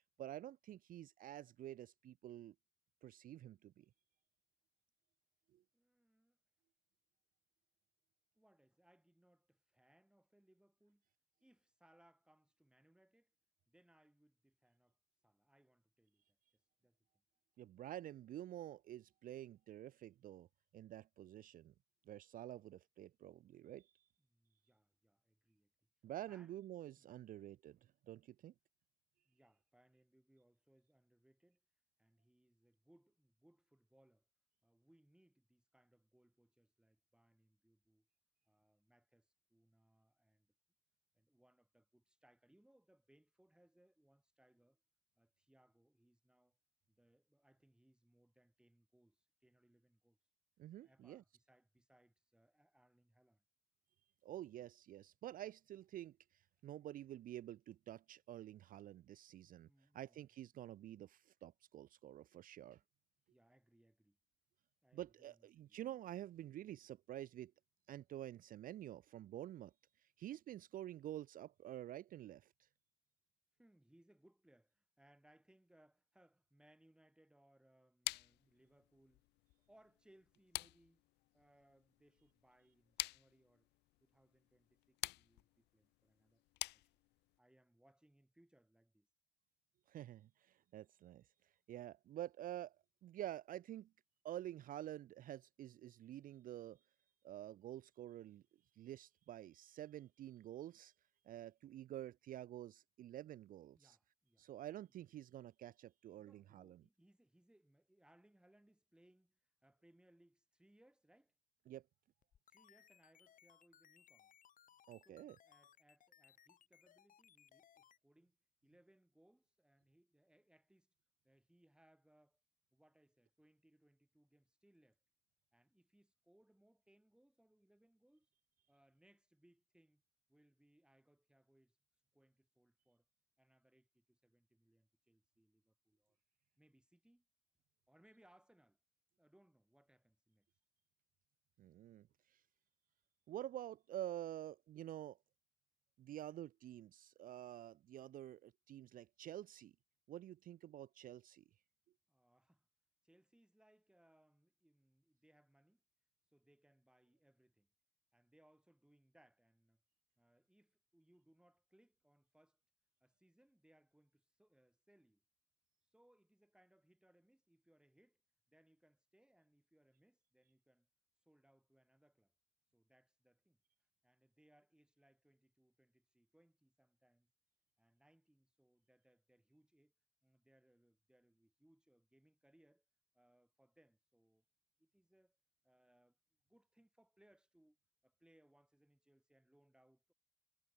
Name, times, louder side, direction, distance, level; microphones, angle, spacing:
voice 1, 0.2-2.5 3.0-3.9 5.5-5.6 17.6-20.5 20.7-21.7 22.1-24.1 26.0-28.5 50.6-51.2 54.2-59.7 59.9-62.8 64.9-67.5 67.9-72.7 89.9-92.8 93.0-93.9 94.2-96.9 97.2-98.4 98.7-100.9 101.2-104.0 104.4-106.8 111.7-111.8 114.9-115.4 141.6-142.4 143.3-145.2 146.0-149.7 150.1-151.4, right 13 dB, 55° right, 0.6 m, -49 dB
voice 2, 5.7-6.4 8.4-11.0 11.4-13.3 13.7-15.0 15.2-17.1 24.2-25.7 26.3-26.6 27.0-27.4 29.2-31.6 32.0-34.3 34.6-38.1 38.5-40.5 41.1-44.8 45.2-46.6 46.9-50.2 50.8-53.4 59.6-60.3 63.3-64.2 64.8-65.8 73.5-79.2 79.7-81.1 81.3-83.7 84.0-86.4 86.7-86.9 87.4-89.1 103.7-104.5 106.2-111.3 112.5-114.4 115.0-118.4 118.6-120.9 121.2-122.4 122.7-125.0 125.5-128.3 128.7-130.0 130.3-131.8 132.1-133.1 133.4-136.2 136.6-137.3 137.9-138.8 139.2-140.5 152.1-152.7 153.0-155.8 156.3-157.7 158.1-159.8 160.2-162.6 163.0-165.2 165.9-168.2 168.5-170.9 171.2-172.3 172.7-173.6 174.0-177.3 177.8-179.9 180.2-182.8 183.1-184.4 184.8-185.4 185.6-186.2 186.4-187.8 188.0-190.1, right 1 dB, 5° right, 7.7 m, -72 dB
sound 1, 78.0-87.4, left 20 dB, 85° left, 1.9 m, -49 dB
sound 2, 112.2-118.0, left 9 dB, 50° left, 6.9 m, -68 dB
cardioid pair, 110°, 17 cm